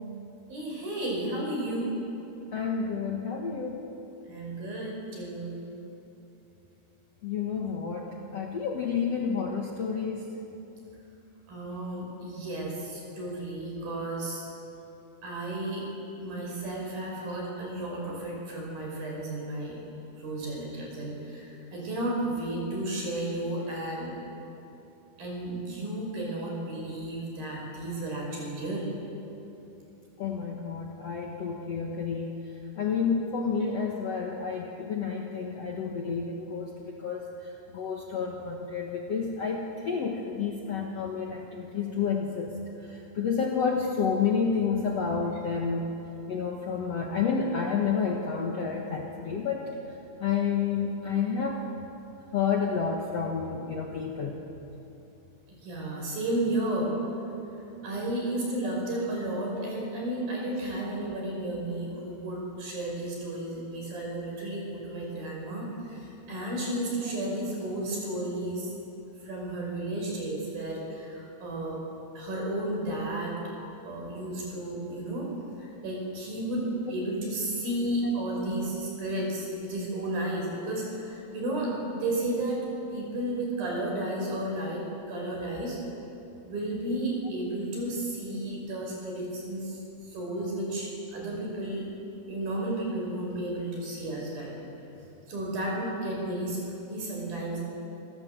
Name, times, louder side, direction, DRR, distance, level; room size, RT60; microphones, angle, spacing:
voice 1, 0.5-2.0 4.3-5.6 11.5-14.5 15.2-15.9 16.2-19.8 20.2-24.1 25.2-28.9 55.5-56.9 57.8-68.7 69.2-71.8 72.2-73.4 73.8-75.3 75.6-82.6 82.9-85.8 86.4-91.9 92.3-94.5 95.3-97.6, right 1 dB, 60° right, -1 dB, 7.2 m, -33 dB
voice 2, 2.5-3.9 7.2-8.1 8.3-10.2 30.2-32.4 32.8-36.7 37.0-42.5 42.9-45.8 46.3-49.7 50.2-51.7 52.3-54.4 78.0-78.2, left 6 dB, 60° left, 0 dB, 1.8 m, -30 dB
28.5 x 15.5 x 8.0 m, 2.9 s
omnidirectional pair, 4.7 m